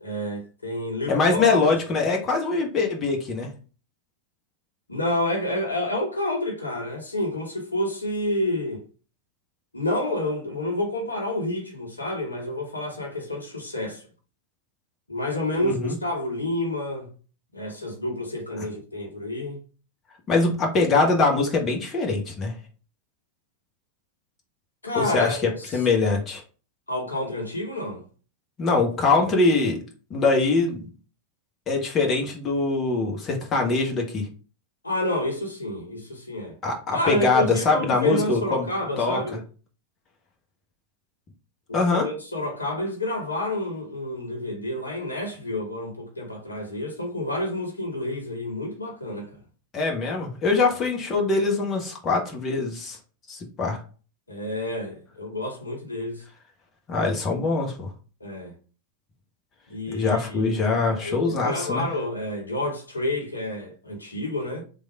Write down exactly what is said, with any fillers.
É, tem É Little mais Walter. melódico, né? É quase um M P B aqui, né? Não, é, é, é é um country, cara. É assim, como se fosse. Não, eu eu não vou comparar o ritmo, sabe? Mas eu vou falar assim, uma questão de sucesso. Mais ou menos Uhum. Gustavo Lima, essas duplas sertanejas que tem por aí. Mas o- a pegada da música é bem diferente, né? Ou você acha que Cara, é s- semelhante? ao country antigo, não. Não, o country daí é diferente do sertanejo daqui. Ah, não, isso sim, isso sim é. A, a Ah, pegada, inclusive sabe, o da música, Fernando como Sorocaba, sabe? toca. O Fernando Aham. Sorocaba, eles gravaram um, um D V D lá em Nashville, agora um pouco tempo atrás. E eles estão com várias músicas em inglês aí, muito bacana, cara. É mesmo? Eu já fui em show deles umas quatro vezes, se pá. É, eu gosto muito deles. Ah, eles são bons, pô. É. Já fui, E já. aí eles Showzaço, né? gravaram é, George Strait, que é antigo, né?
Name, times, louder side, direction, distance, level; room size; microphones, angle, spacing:
voice 1, 0.0-1.7 4.9-8.8 9.7-14.0 15.1-17.1 17.5-19.6 24.8-25.8 26.9-28.0 34.8-36.6 36.9-39.4 41.7-49.4 54.3-56.2 58.2-58.6 59.7-60.6 60.9-64.6, left 1 dB, 80° left, 0.8 m, -29 dB
voice 2, 1.1-3.5 15.6-16.0 20.3-22.5 24.9-26.4 28.6-29.8 30.1-30.9 31.7-34.3 36.6-38.7 39.0-39.2 41.7-42.1 49.7-53.0 53.3-53.8 56.9-57.9 59.9-61.9, left 3 dB, 25° left, 1.1 m, -23 dB
3.4 x 2.4 x 4.1 m
figure-of-eight pair, 90°, 0 cm